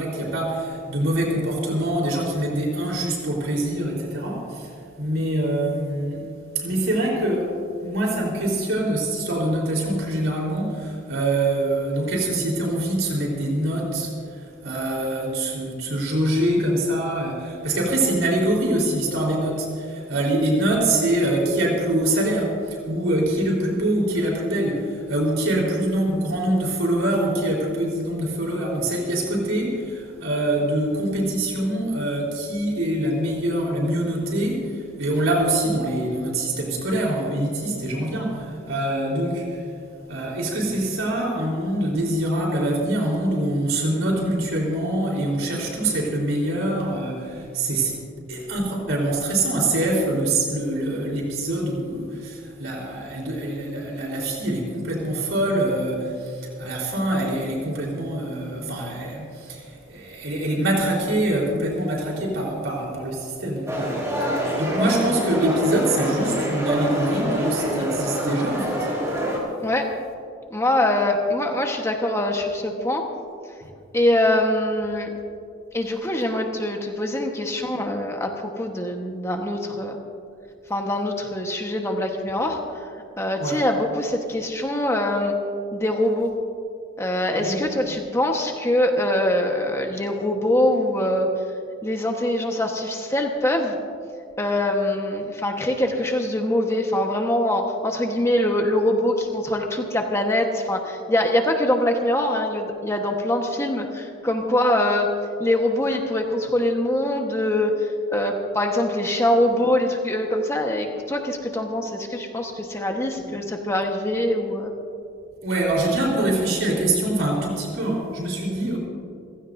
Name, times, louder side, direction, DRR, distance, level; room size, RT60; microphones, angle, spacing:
voice 1, 0.0-4.7 5.0-6.3 6.5-7.5 7.8-39.7 40.1-47.9 48.3-68.9 83.4-83.6 87.4-87.5 113.2-113.3 115.4-118.8, right 1 dB, 90° right, -2 dB, 4.1 m, -24 dB
sound 1, 63.7-69.4, equal, 15° right, 3.9 m, -26 dB
voice 2, 70.5-73.1 73.9-75.1 75.7-80.0 80.7-82.6 83.2-85.3 85.7-86.3 87.0-91.3 91.8-93.8 94.4-105.1 105.4-114.7, left 1 dB, 15° left, 2 dB, 1.3 m, -23 dB
28.0 x 16.0 x 2.7 m, 2.5 s
head